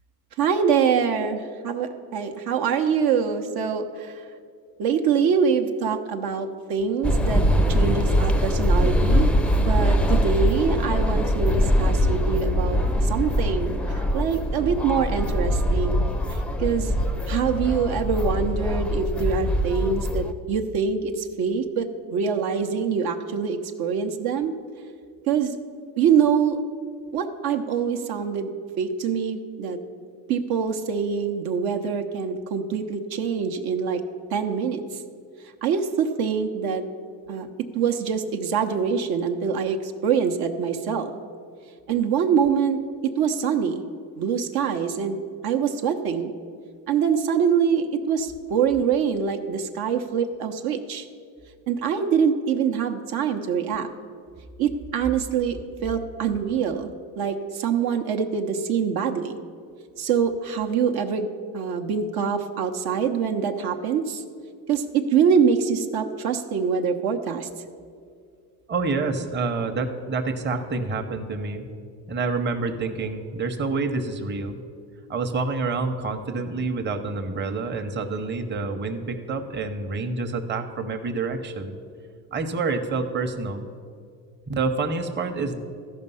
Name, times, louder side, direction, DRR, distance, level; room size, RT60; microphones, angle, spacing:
voice 1, 0.4-4.1 4.8-7.4 7.7-9.3 9.6-13.8 14.1-16.9 17.3-24.5 25.3-25.6 26.0-26.6 27.1-28.5 28.8-29.8 30.3-34.0 34.3-34.8 35.6-36.8 37.3-37.5 37.7-41.1 41.9-43.8 44.2-46.3 46.9-51.1 51.7-53.9 54.6-56.9 57.2-59.4 60.0-61.3 61.5-64.2 64.7-67.5, right 6 dB, 75° right, 4 dB, 0.8 m, -24 dB
sound 1, 7.0-20.3, equal, 5° left, 0.4 m, -22 dB
voice 2, 68.7-71.6 72.1-74.6 75.1-81.8 82.3-83.7 84.5-85.6, right 3 dB, 30° right, 6 dB, 0.8 m, -27 dB
13.5 x 5.3 x 5.5 m, 2.3 s
cardioid pair, 100°, 37 cm